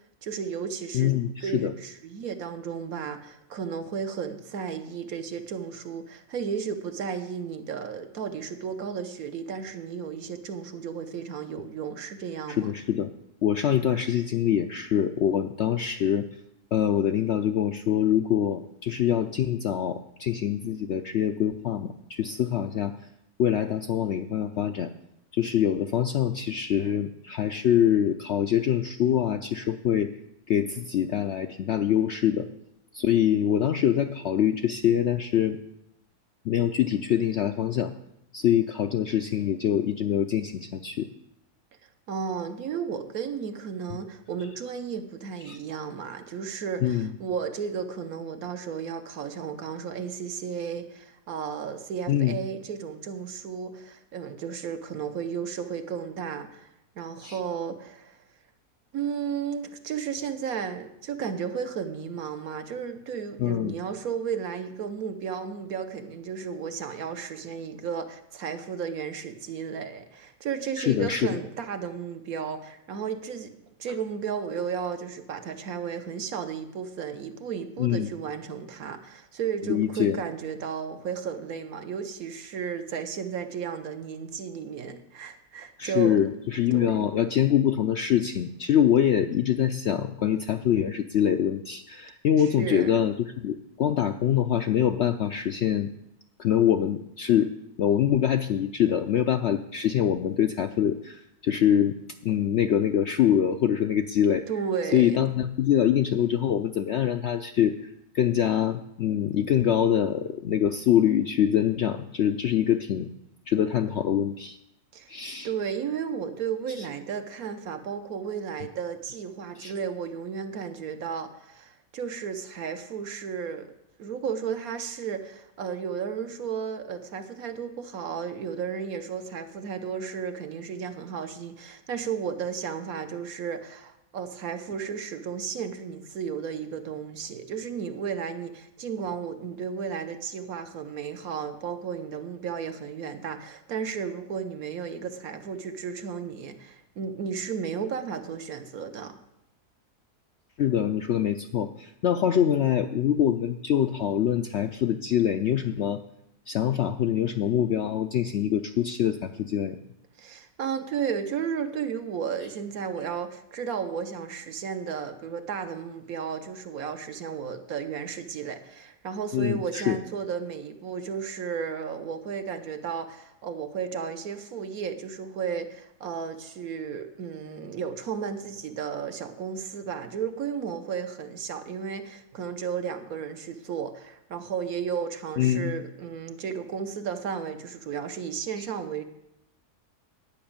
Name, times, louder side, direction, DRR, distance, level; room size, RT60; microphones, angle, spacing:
voice 1, 0.2-1.1 1.4-12.7 42.1-56.7 57.0-58.2 58.9-73.5 73.8-86.3 86.7-87.1 92.4-92.9 104.5-105.2 114.9-115.1 115.4-123.7 124.0-149.2 160.2-189.0, right 7 dB, 70° right, 8 dB, 1.3 m, -33 dB
voice 2, 0.9-1.7 12.5-13.1 13.4-16.2 16.7-22.9 23.4-24.9 25.3-30.1 30.5-32.5 32.9-35.6 36.4-37.9 38.3-41.1 45.5-45.6 46.8-47.1 52.1-52.3 57.2-57.4 63.4-63.7 70.8-71.4 77.8-78.1 79.7-80.2 85.8-95.9 96.4-97.5 97.8-101.9 102.2-104.4 104.9-113.1 113.5-114.6 115.1-115.5 119.6-119.7 150.6-156.0 156.5-159.8 169.3-170.0 185.4-185.7 188.6-188.7, left 10 dB, 70° left, 8 dB, 0.6 m, -24 dB
10.5 x 5.9 x 8.6 m, 0.82 s
omnidirectional pair, 1.6 m